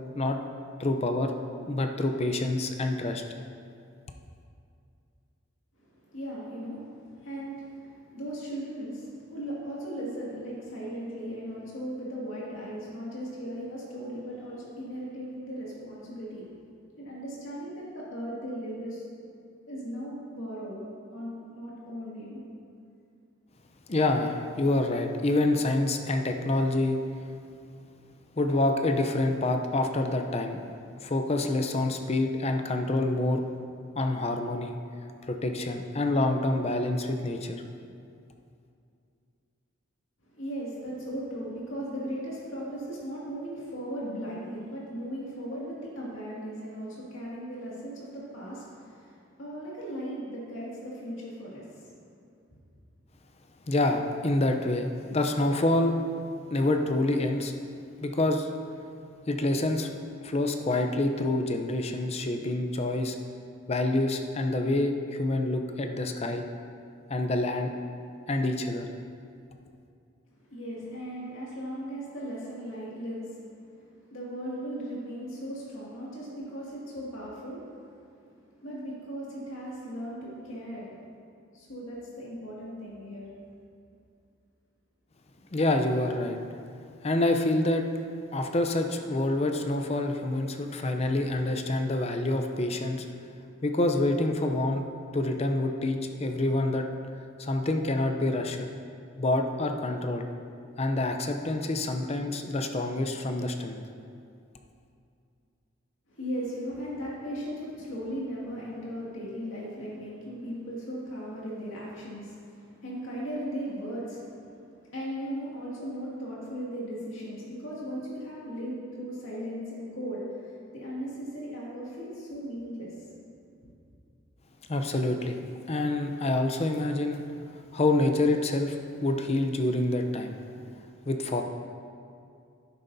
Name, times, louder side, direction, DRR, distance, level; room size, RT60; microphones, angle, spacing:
voice 1, 0.8-1.3 1.6-3.2 23.9-27.0 28.4-30.6 31.0-33.4 34.0-34.8 35.3-37.6 53.7-55.9 56.5-57.5 58.0-58.5 59.3-59.9 60.2-63.2 63.7-66.4 67.1-67.7 68.3-68.9 85.5-86.4 87.0-87.8 88.3-93.1 93.6-94.9 95.1-96.9 97.4-98.7 99.2-100.3 100.8-103.8 124.7-125.4 125.7-127.2 127.7-130.4 131.0-131.4, left 2 dB, 30° left, 5 dB, 0.6 m, -27 dB
voice 2, 5.8-16.5 17.0-19.1 19.7-20.8 21.1-22.4 40.3-51.9 70.3-73.4 73.7-81.0 81.5-83.3 106.1-123.0, equal, 80° left, -6 dB, 2.2 m, -37 dB
11.0 x 9.5 x 2.7 m, 2.5 s
head